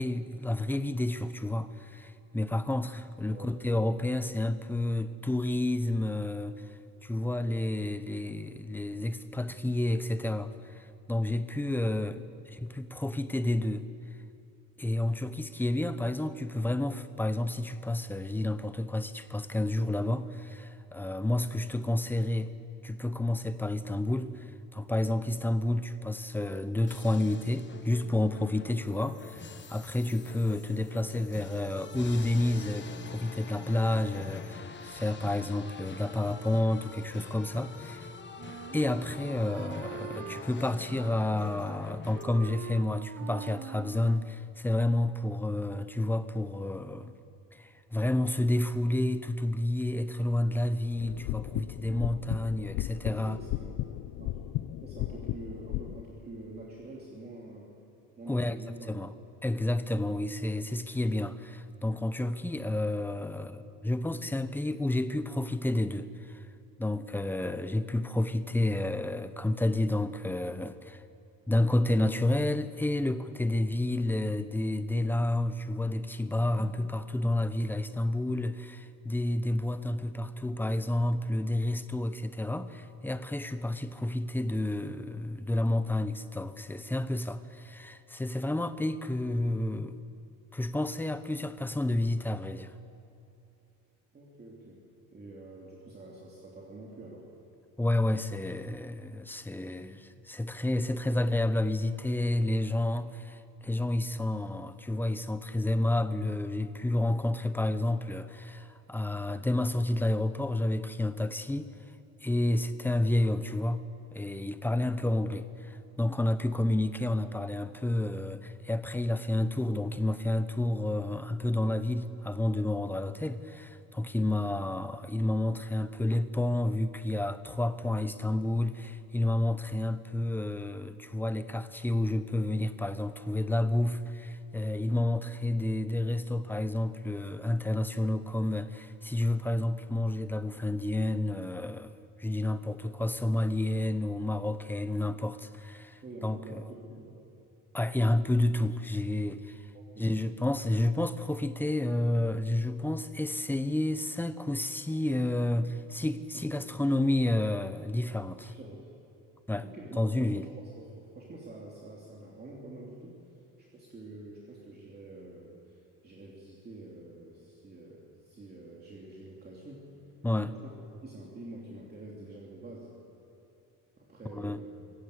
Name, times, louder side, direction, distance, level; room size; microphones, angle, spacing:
voice 1, 0.0-13.9 14.8-22.5 22.8-38.1 38.7-47.2 47.5-53.4 58.3-59.1 59.4-66.5 66.8-71.0 71.5-90.0 90.5-92.7 97.8-111.7 112.2-113.8 114.1-141.9 142.2-146.6 147.7-149.7 150.0-158.5 159.5-159.7 160.0-160.4 170.2-170.6 174.3-174.6, left 1 dB, 5° left, 0.8 m, -30 dB
sound 1, 26.9-42.2, left 5 dB, 35° left, 1.4 m, -45 dB
Wind instrument woodwind instrument, 38.4-40.5 40.8-41.9 42.1-44.3, right 13 dB, 45° right, 0.5 m, -44 dB
sound 2, 51.0-56.0, left 15 dB, 75° left, 0.6 m, -35 dB
voice 2, 53.0-53.8 54.2-54.4 54.8-57.7 58.2-59.1 94.1-94.8 95.1-97.3 146.0-147.2 149.7-150.1 156.3-156.6 158.4-158.9 159.6-160.4 160.8-163.2 163.6-169.9 170.4-170.6 171.0-172.9 174.0-174.7, right 2 dB, 30° right, 2.9 m, -47 dB
25.0 x 16.5 x 8.1 m
cardioid pair, 140°, 34 cm